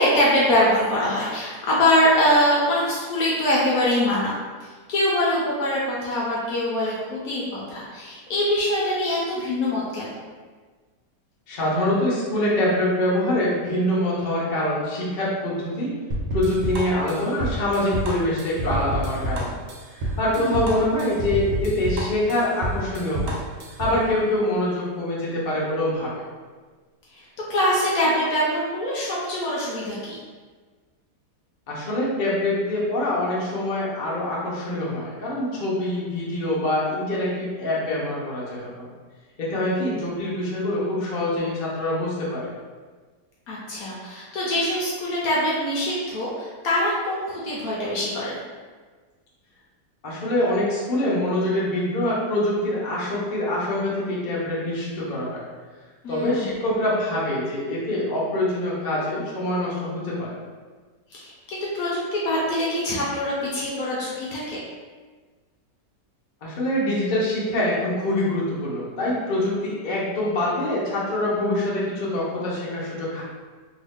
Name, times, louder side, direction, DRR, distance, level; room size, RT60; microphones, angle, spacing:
voice 1, 0.0-10.2 20.3-20.6 27.1-30.1 43.5-48.4 56.0-56.6 61.1-64.6, left 1 dB, 65° left, -5 dB, 1.0 m, -23 dB
voice 2, 11.5-15.9 16.3-19.5 19.9-23.4 23.8-26.1 31.7-38.9 39.4-42.5 50.0-55.4 56.1-60.3 66.4-73.2, left 1 dB, 40° left, -7 dB, 0.8 m, -25 dB
sound 1, 16.1-24.0, right 1 dB, 70° right, 1.0 m, -28 dB
3.1 x 2.6 x 3.4 m, 1.4 s
omnidirectional pair, 1.8 m